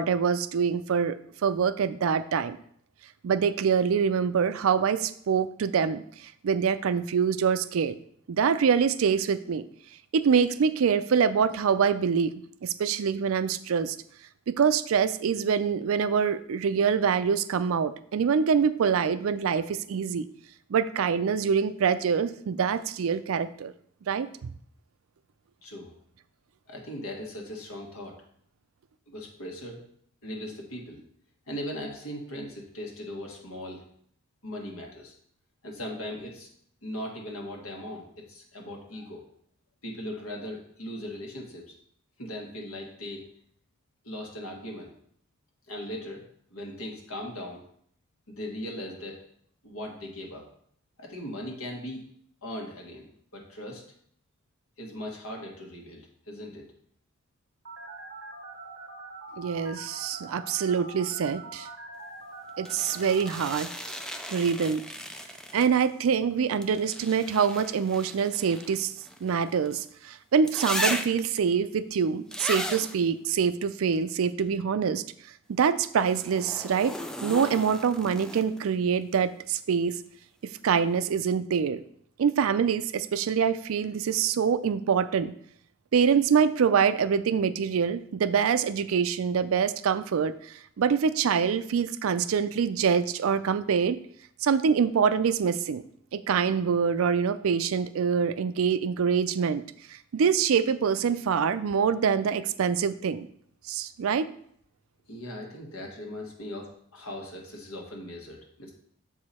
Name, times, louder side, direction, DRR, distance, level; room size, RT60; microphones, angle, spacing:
voice 1, 0.0-2.6 3.2-8.0 8.3-9.7 10.1-14.0 14.5-20.3 20.7-23.7 24.1-24.3 59.4-61.7 62.6-63.7 64.3-64.8 65.5-68.9 69.2-75.0 75.5-76.9 77.2-80.0 80.6-81.8 82.2-85.3 85.9-94.0 94.4-95.8 96.1-99.6 99.9-103.3 103.7-104.3, right 6 dB, 75° right, 14 dB, 0.4 m, -25 dB
voice 2, 25.6-25.9 26.7-28.1 29.1-29.8 30.2-31.0 31.5-33.8 34.4-35.1 35.6-36.5 36.8-39.2 39.8-41.7 42.2-43.2 44.0-44.9 45.7-46.2 46.5-47.6 48.3-49.2 49.6-50.4 51.0-52.0 52.4-53.1 53.3-53.8 54.8-56.6 105.1-108.7, left 1 dB, 85° left, 0 dB, 1.7 m, -39 dB
Telephone, 57.6-63.4, right 3 dB, 55° right, 1.7 m, -43 dB
sound 1, 62.6-65.9 66.6-69.8 70.5-71.4 72.3-73.0 76.0-78.7 80.6-80.7, equal, 5° left, 0.4 m, -36 dB
7.0 x 4.8 x 4.2 m, 0.64 s
head